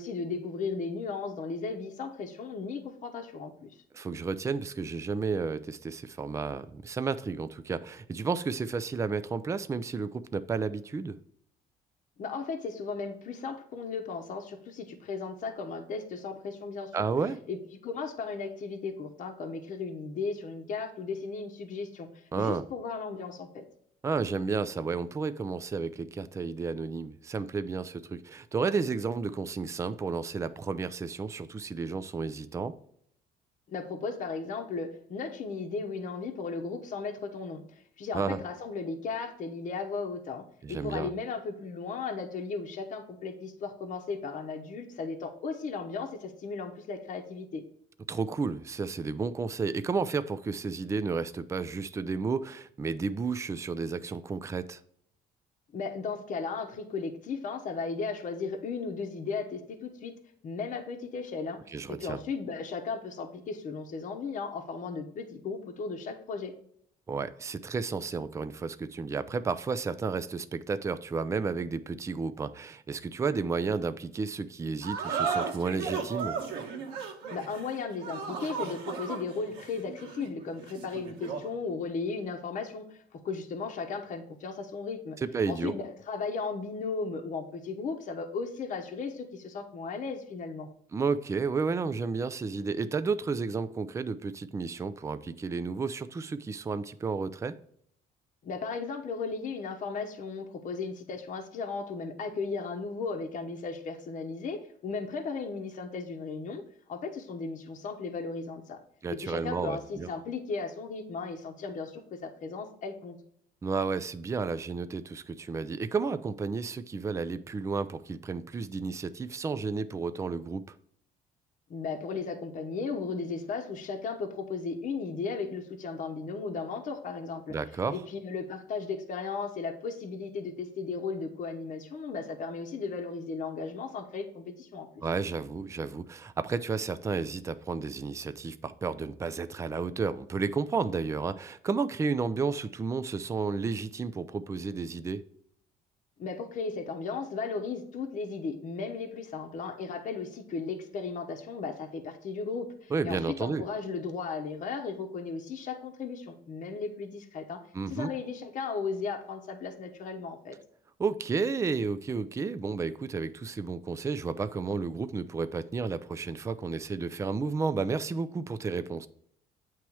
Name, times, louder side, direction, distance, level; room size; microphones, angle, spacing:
voice 1, 0.0-3.7 12.2-17.0 17.5-17.6 17.8-23.6 33.7-37.6 38.0-47.6 55.7-60.1 60.4-61.6 61.9-66.5 77.3-83.0 83.2-85.2 85.5-90.7 98.4-106.6 106.9-108.8 109.1-113.2 121.7-127.5 127.9-134.9 146.2-157.6 157.9-160.6, left 4 dB, 50° left, 0.9 m, -36 dB
voice 2, 3.9-11.2 16.9-17.4 22.3-22.6 24.0-32.7 38.1-38.4 40.6-41.1 48.1-54.8 61.7-62.2 67.1-76.4 85.2-85.7 90.9-97.5 109.0-110.1 113.6-120.7 127.5-128.0 135.0-145.2 152.9-153.6 157.7-158.1 161.0-169.1, right 4 dB, 15° right, 0.3 m, -32 dB
sound 1, 74.8-81.5, right 6 dB, 85° right, 1.4 m, -35 dB
8.3 x 3.0 x 4.6 m
cardioid pair, 110°, 17 cm